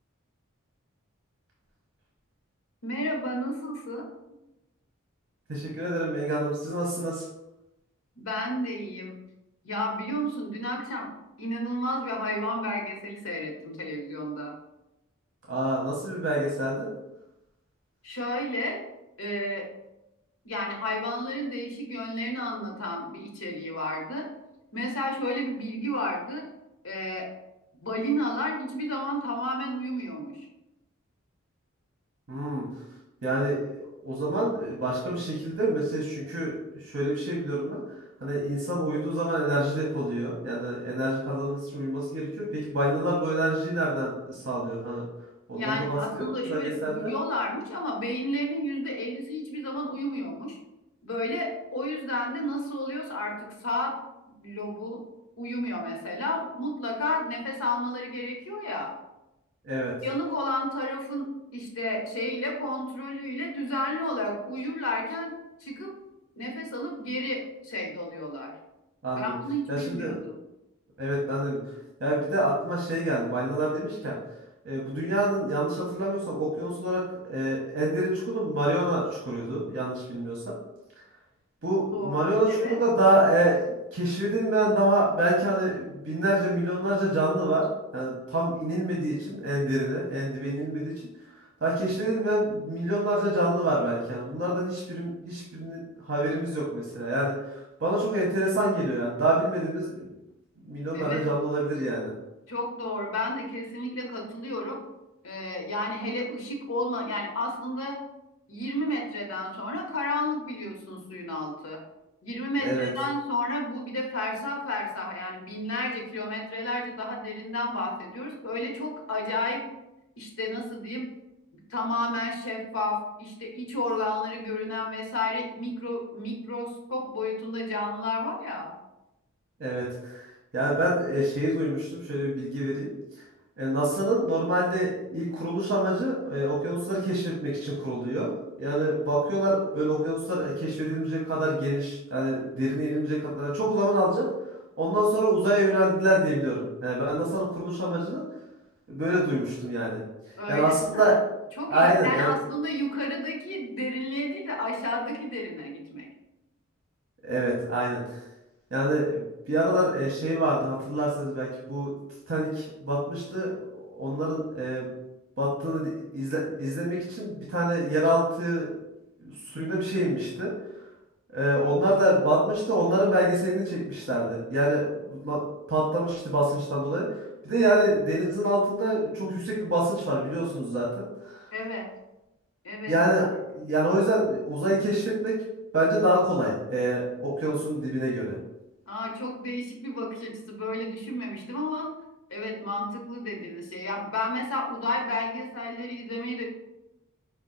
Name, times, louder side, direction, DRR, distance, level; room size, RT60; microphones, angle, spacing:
voice 1, 2.8-4.1 8.2-9.2 9.6-11.1 11.4-14.5 18.0-18.8 19.2-19.7 20.4-24.3 24.7-26.4 26.8-27.3 27.8-30.4 45.5-50.6 51.0-53.9 54.4-55.0 55.4-58.9 60.0-65.3 65.6-65.9 66.4-68.5 69.1-70.4 81.9-82.8 100.9-101.3 102.5-104.8 105.2-108.0 108.5-111.8 112.2-119.6 120.2-121.1 121.7-128.7 150.4-151.2 151.6-156.1 181.5-181.9 182.6-182.9 188.9-191.9 192.3-196.4, left 1 dB, 70° left, 1 dB, 1.0 m, -32 dB
voice 2, 5.5-7.2 15.5-16.9 32.3-32.7 33.2-36.5 36.8-37.8 38.2-45.0 45.5-47.1 59.6-59.9 69.0-69.4 69.7-70.1 71.0-71.6 72.0-74.2 74.6-77.0 77.3-80.4 81.6-87.6 87.9-90.9 91.6-97.3 97.8-100.0 100.7-102.1 112.6-112.9 129.6-132.9 133.6-138.3 138.6-144.3 144.8-148.2 148.9-150.0 150.5-151.1 151.7-152.3 157.2-158.0 158.7-161.9 162.3-164.8 165.4-168.7 169.5-170.5 171.3-181.4 182.9-183.3 183.5-185.3 185.7-188.3, right 1 dB, 55° right, -3 dB, 0.9 m, -26 dB
5.2 x 2.3 x 3.8 m, 0.91 s
head